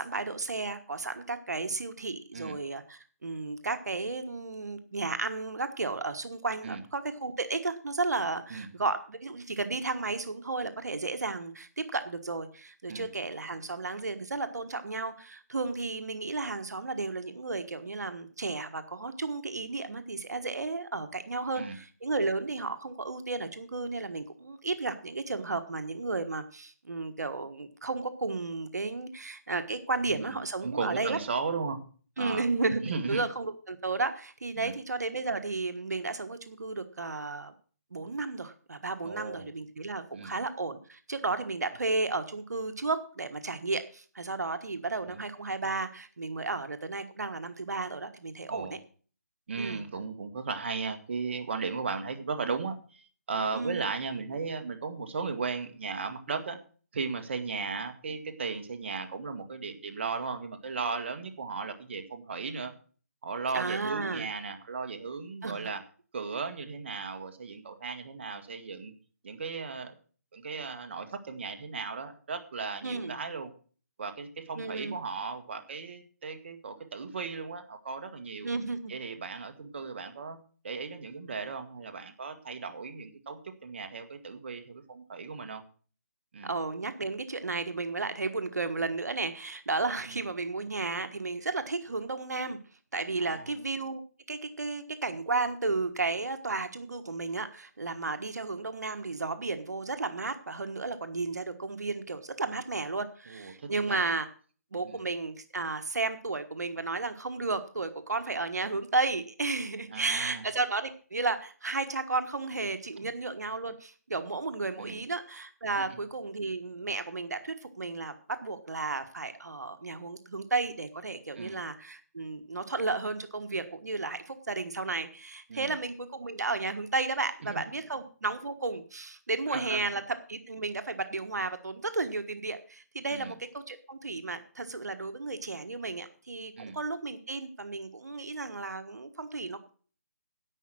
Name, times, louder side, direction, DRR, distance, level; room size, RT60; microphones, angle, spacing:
voice 1, 0.0-31.2 32.2-37.5 37.9-48.8 49.6-49.8 53.5-53.9 63.5-64.3 65.4-65.6 72.8-73.2 74.5-74.9 78.4-78.9 86.4-92.6 92.9-94.0 94.3-104.3 104.7-118.1 118.4-130.0 130.3-139.7, right 3 dB, 85° right, 9 dB, 1.4 m, -33 dB
voice 2, 30.0-30.4 30.6-31.8 32.2-32.5 32.8-33.2 34.6-34.7 39.0-39.5 40.1-40.3 45.1-45.2 48.5-48.8 49.5-56.6 56.9-62.7 63.2-65.8 66.1-68.9 69.2-69.9 70.3-73.5 74.0-78.5 78.9-80.4 80.6-85.6 86.3-86.5 90.1-90.3 93.2-93.5 103.3-104.0 104.8-105.0 109.9-110.4 114.8-115.0 115.8-115.9 121.4-121.6 125.5-125.7 127.5-127.6 129.5-129.8 133.1-133.3 136.6-136.8, right 4 dB, 45° right, 6 dB, 1.8 m, -36 dB
11.0 x 8.4 x 6.3 m, 0.41 s
hypercardioid pair, 165°, 9 cm